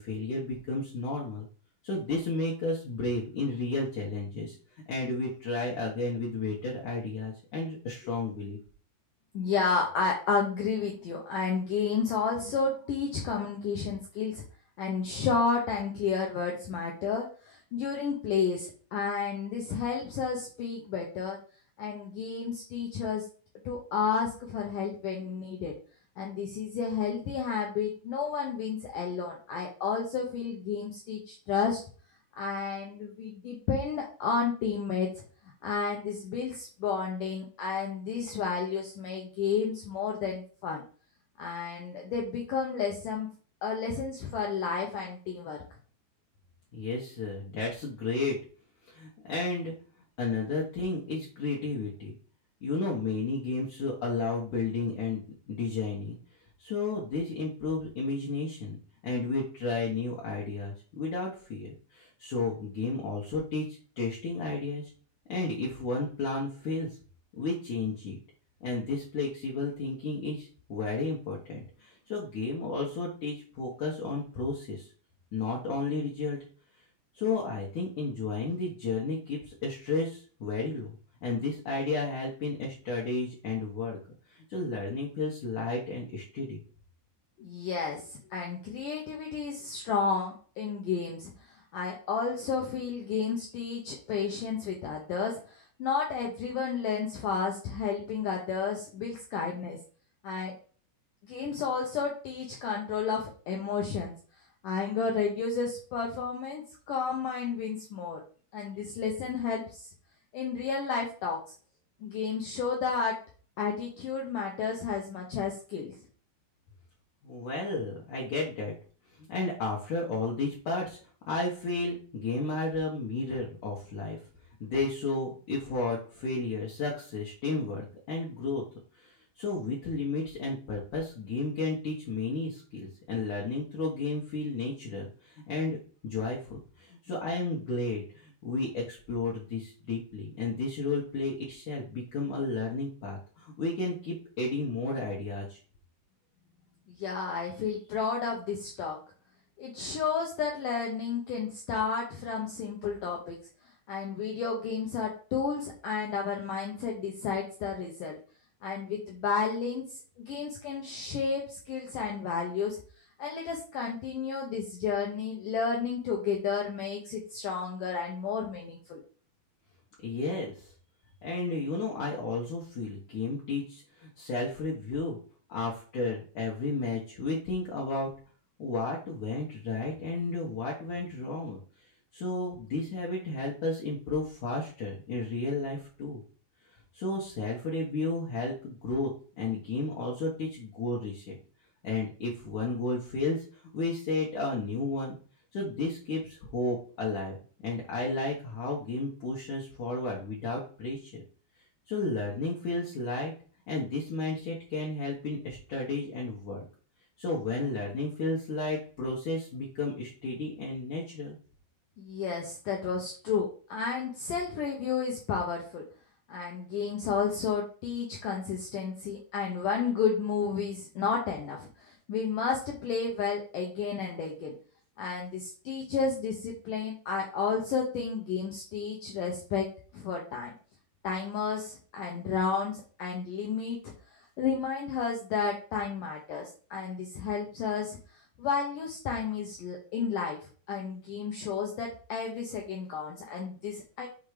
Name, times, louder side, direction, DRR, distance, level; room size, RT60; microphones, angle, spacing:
voice 1, 0.0-1.5 1.8-8.6 46.7-48.4 48.9-49.7 50.2-52.1 52.6-56.2 56.6-64.9 65.3-67.0 67.3-68.2 68.6-74.9 75.3-76.4 77.1-81.0 81.2-84.0 84.3-86.6 117.2-118.7 119.1-121.0 121.3-124.2 124.6-128.6 129.0-145.6 170.0-170.7 171.2-175.2 175.5-178.1 178.6-181.6 182.1-186.2 186.9-189.1 189.4-191.4 191.8-195.2 195.5-197.4 197.6-201.2 201.9-203.3 203.7-206.6 207.2-211.4, left 3 dB, 65° left, -2 dB, 2.0 m, -33 dB
voice 2, 9.3-14.4 14.8-21.4 21.8-23.2 23.7-25.7 26.2-31.8 32.4-35.2 35.6-40.8 41.4-43.3 43.6-45.6 87.4-99.8 100.2-100.5 101.2-104.1 104.6-108.2 108.5-109.9 110.3-111.4 112.0-113.2 113.6-116.0 146.9-149.0 149.6-153.4 153.9-158.2 158.6-162.8 163.2-169.0 212.0-215.8 216.3-224.5 225.0-230.5 231.0-240.4 240.7-244.1, left 6 dB, 85° left, 0 dB, 1.8 m, -32 dB
7.0 x 3.8 x 4.9 m, 0.40 s
omnidirectional pair, 5.2 m